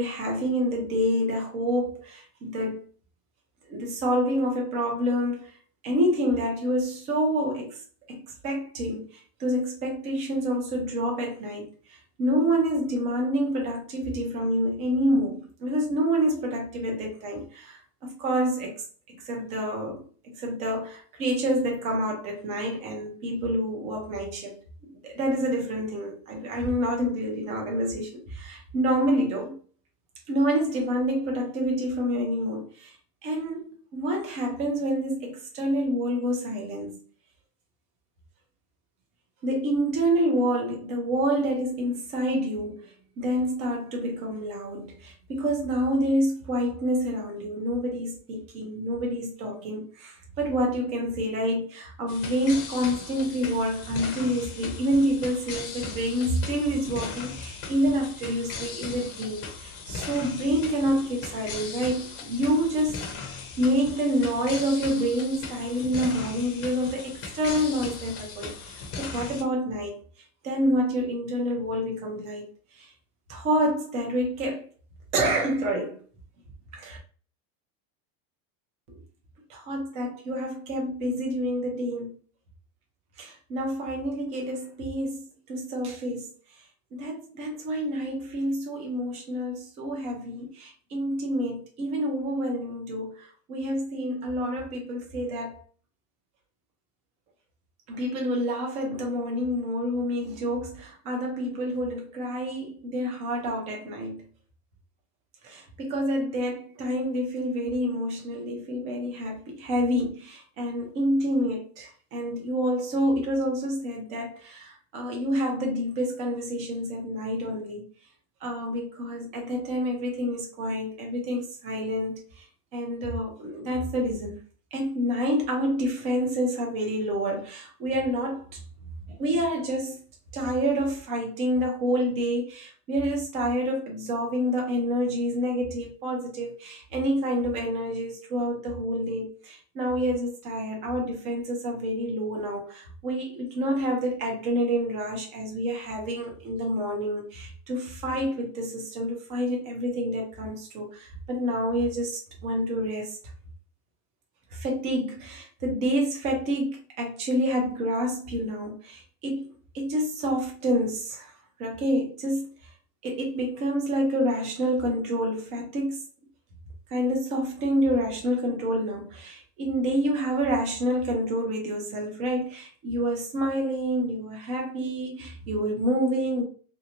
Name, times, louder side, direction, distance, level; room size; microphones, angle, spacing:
voice 1, 0.0-2.8 3.7-5.5 5.8-7.8 8.1-18.8 19.1-29.6 30.3-33.0 33.2-37.0 39.4-42.9 43.2-70.0 70.4-72.5 72.8-72.9 73.3-74.6 75.1-76.0 76.7-77.0 79.5-82.1 83.2-85.2 85.5-86.3 86.9-95.6 97.9-104.2 105.4-117.9 118.4-122.2 122.7-124.4 124.7-128.6 129.1-130.0 130.3-153.2 154.5-159.5 159.7-161.3 161.6-162.5 163.0-166.0 166.9-176.4, equal, 20° right, 0.4 m, -28 dB
sound 1, 52.1-69.4, left 5 dB, 45° left, 0.7 m, -38 dB
3.2 x 2.6 x 2.8 m
supercardioid pair, 180°, 40 cm